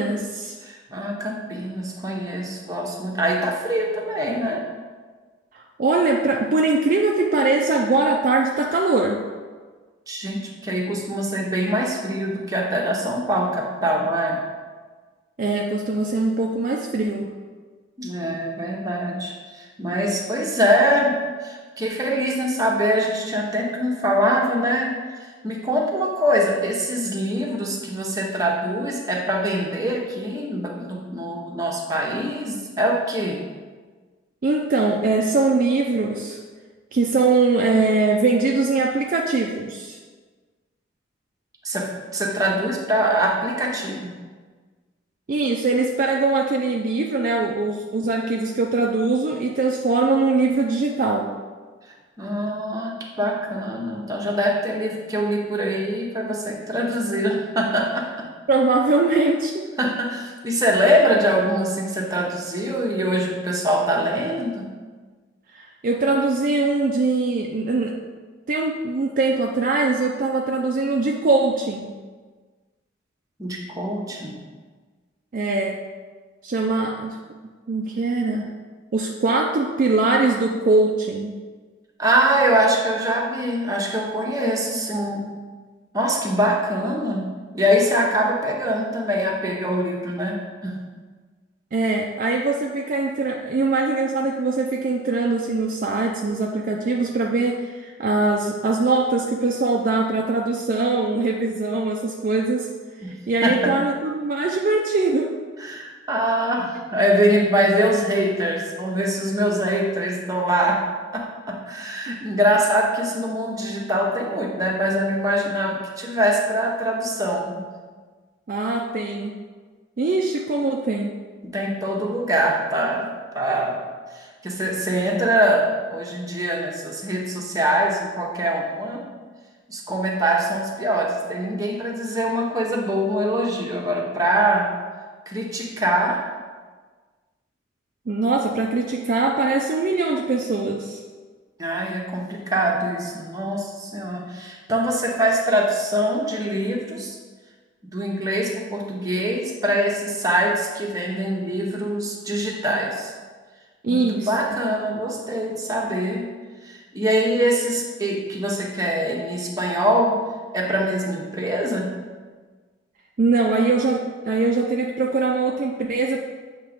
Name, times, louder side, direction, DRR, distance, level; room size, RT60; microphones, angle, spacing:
voice 1, 0.0-0.5 5.5-9.2 15.4-17.3 34.4-36.4 36.9-40.0 45.3-51.3 58.5-59.7 65.5-67.9 68.5-71.9 75.3-75.8 76.4-77.2 77.7-78.5 78.9-81.3 91.7-102.7 103.0-105.3 112.1-112.2 118.5-119.3 120.0-121.1 138.1-141.0 153.8-154.6 163.2-166.2, right 3 dB, 45° right, 1 dB, 0.4 m, -22 dB
voice 2, 0.6-4.6 10.1-14.4 18.0-21.2 21.4-24.9 25.4-33.4 41.6-41.9 42.1-44.1 52.2-58.3 59.8-64.7 73.4-74.4 82.0-85.3 85.9-87.3 87.5-90.8 103.0-103.2 103.4-103.7 105.6-110.8 111.1-117.6 121.4-123.8 124.1-129.0 129.7-134.7 135.3-136.2 141.6-147.2 147.8-153.1 153.9-156.3 156.6-160.2 160.5-161.9, equal, 20° right, -1 dB, 0.8 m, -23 dB
7.4 x 2.9 x 5.0 m, 1.4 s
head